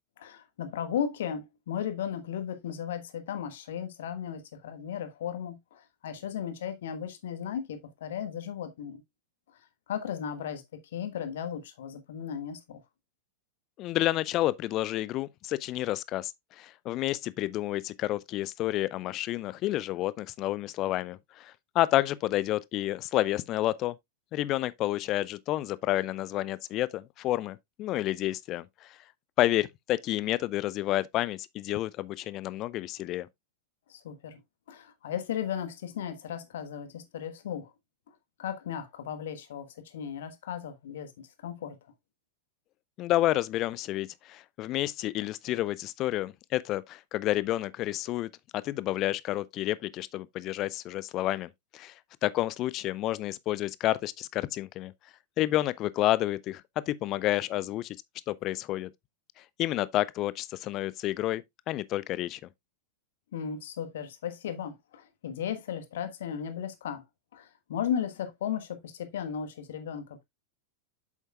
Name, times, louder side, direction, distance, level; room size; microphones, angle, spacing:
voice 1, 0.2-9.0 9.9-10.6 10.9-12.8 33.9-34.4 34.7-37.7 38.4-41.8 63.3-67.0 67.3-70.2, left 8 dB, 60° left, 1.4 m, -35 dB
voice 2, 13.8-16.3 16.6-24.0 24.3-29.0 29.4-33.3 43.0-51.9 52.2-54.9 55.4-58.0 58.3-58.9 59.6-62.4, left 15 dB, 35° left, 0.5 m, -30 dB
8.0 x 7.2 x 2.3 m
figure-of-eight pair, 90°, 0 cm